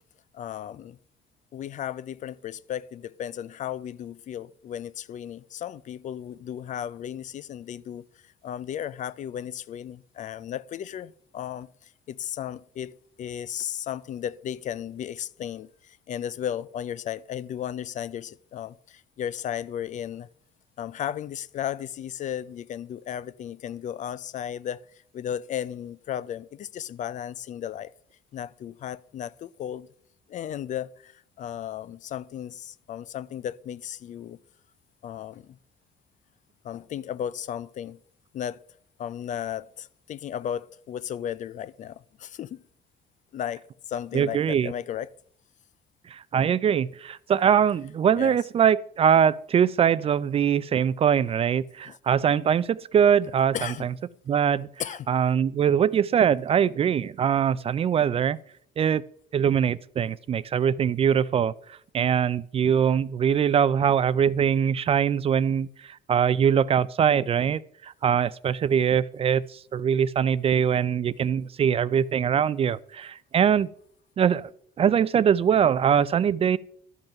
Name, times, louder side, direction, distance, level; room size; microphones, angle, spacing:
voice 1, 0.3-1.0 1.5-20.3 20.8-24.8 25.1-27.9 28.3-29.9 30.3-34.4 35.0-35.6 36.6-38.0 38.3-38.6 39.0-42.6 43.3-45.1 48.2-48.4 51.9-52.0 53.5-53.9 54.8-55.1, left 10 dB, 50° left, 0.4 m, -35 dB
voice 2, 44.1-44.7 46.1-53.6 53.8-53.9 54.3-54.7 55.1-58.4 58.8-59.0 59.3-61.5 61.9-73.7 74.2-74.5 74.8-76.6, right 8 dB, 35° right, 0.3 m, -22 dB
12.0 x 5.4 x 5.8 m
cardioid pair, 110°, 17 cm